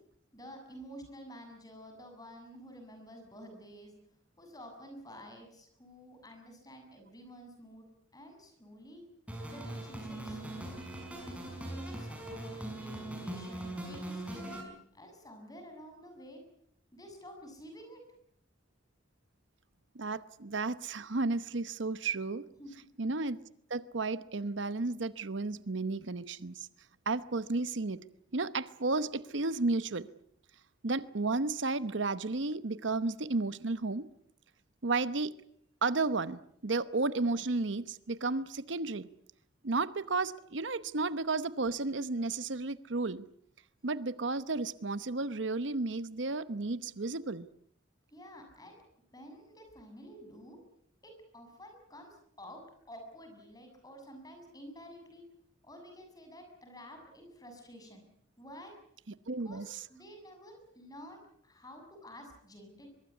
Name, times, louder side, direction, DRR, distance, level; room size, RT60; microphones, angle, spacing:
voice 1, 0.3-3.9 4.4-7.9 8.1-9.0 9.5-10.8 11.6-16.4 16.9-18.0 22.6-22.7 48.1-48.8 49.1-50.6 51.0-55.2 55.6-58.0 58.4-58.8 59.4-62.9, equal, 20° left, 5 dB, 7.1 m, -50 dB
sound 1, 9.3-14.6, right 1 dB, 5° right, 6.1 m, -41 dB
voice 2, 19.9-22.4 23.0-23.4 23.7-26.7 27.1-28.0 28.3-30.1 30.8-34.1 34.8-35.4 35.8-39.1 39.6-43.3 43.8-47.5 59.3-59.8, right 3 dB, 75° right, 14 dB, 0.9 m, -33 dB
24.0 x 22.5 x 8.3 m, 0.67 s
head